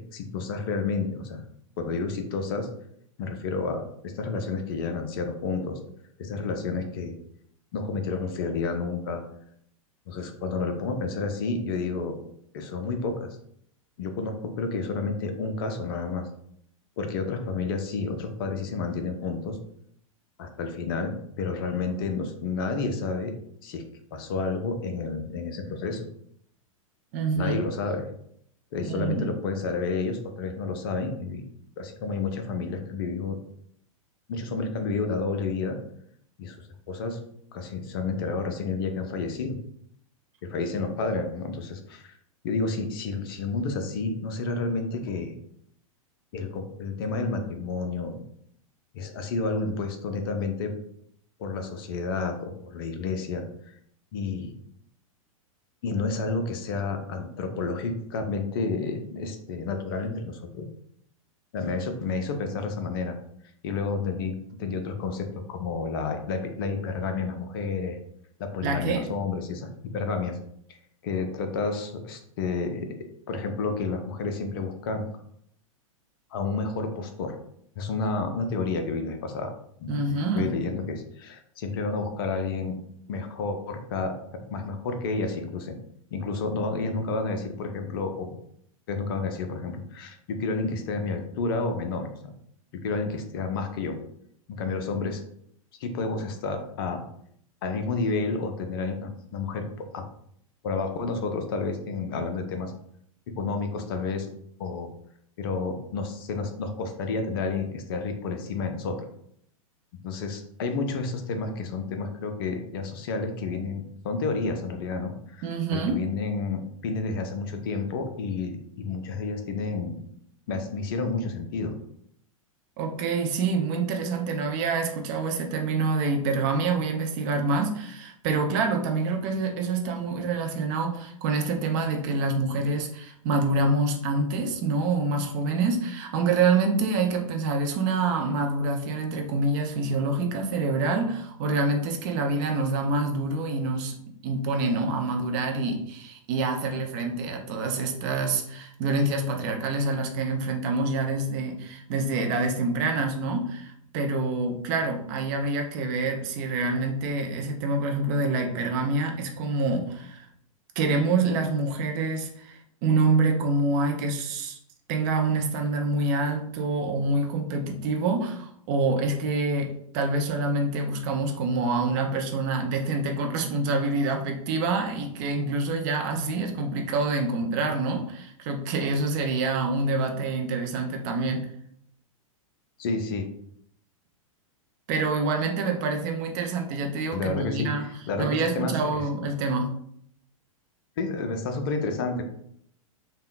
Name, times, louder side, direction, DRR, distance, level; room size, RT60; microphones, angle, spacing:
voice 1, 0.1-1.4 1.8-2.7 3.2-5.8 6.2-7.2 7.7-9.2 10.1-12.2 12.5-13.4 14.0-16.3 17.0-19.6 20.4-23.3 23.6-23.8 24.1-26.1 27.3-28.1 28.7-31.5 31.8-33.4 34.3-35.8 36.4-36.6 36.9-37.2 37.5-39.6 40.4-42.1 42.4-45.4 46.3-48.2 48.9-50.7 51.4-53.7 54.1-54.5 55.8-60.7 61.5-63.2 63.6-68.0 68.4-70.4 71.0-72.9 73.3-75.1 76.3-77.4 77.8-79.5 79.8-82.8 83.1-84.2 84.5-85.8 86.1-88.4 88.9-92.1 92.8-94.0 94.5-95.2 95.8-97.0 97.6-99.7 99.9-100.0 100.6-102.7 103.3-104.3 104.6-104.9 105.4-109.0 110.0-115.5 115.7-120.0 120.5-121.8 182.8-183.3 187.1-188.3 188.6-188.8 191.0-192.2, left 4 dB, 40° left, 6 dB, 0.4 m, -30 dB
voice 2, 27.1-27.6 28.8-29.3 68.6-69.1 79.9-80.6 115.4-116.0 122.8-144.0 144.2-160.3 160.8-164.6 164.9-181.5 184.9-187.9 188.2-189.8, right 3 dB, 35° right, 3 dB, 0.4 m, -26 dB
3.5 x 2.2 x 2.5 m, 0.68 s
figure-of-eight pair, 100°, 18 cm